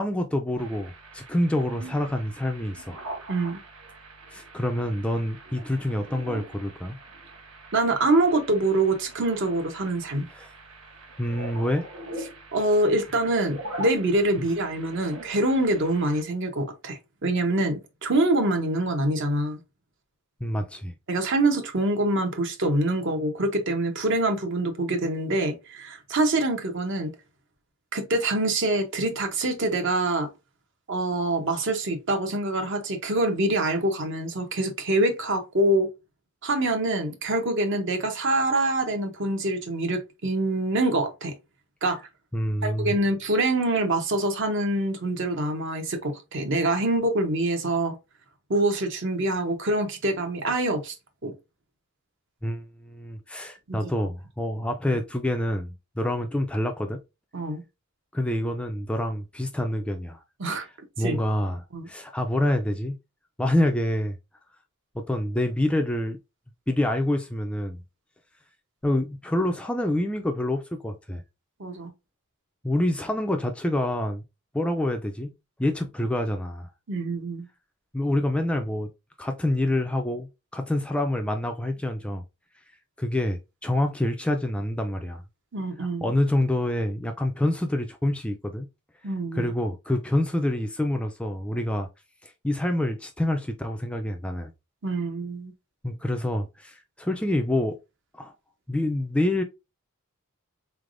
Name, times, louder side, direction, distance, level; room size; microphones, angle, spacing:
voice 1, 0.0-3.0 4.3-7.0 10.3-10.5 11.2-11.9 20.4-20.9 42.3-43.0 52.4-57.0 58.1-60.2 61.0-63.0 63.4-64.2 65.0-66.2 66.7-67.8 68.8-71.2 72.6-74.2 74.5-75.3 75.6-76.7 77.9-78.9 79.2-82.2 83.0-85.2 85.8-88.7 89.3-91.9 92.2-94.5 95.8-97.8 98.1-98.3 98.7-99.4, left 1 dB, 5° left, 0.3 m, -27 dB
sound 1, 0.6-16.2, right 1 dB, 75° right, 1.2 m, -43 dB
voice 2, 3.3-3.6 7.7-10.2 12.5-19.6 21.1-27.1 27.9-30.3 30.9-35.9 36.4-41.3 41.8-42.0 42.6-47.9 48.5-51.0 51.2-51.3 53.7-53.8 57.3-57.6 60.4-60.7 61.0-61.2 61.7-61.9 71.6-71.9 76.9-77.5 85.5-86.1 89.0-89.5 94.8-95.5, right 2 dB, 55° right, 0.8 m, -25 dB
4.0 x 3.3 x 2.5 m
head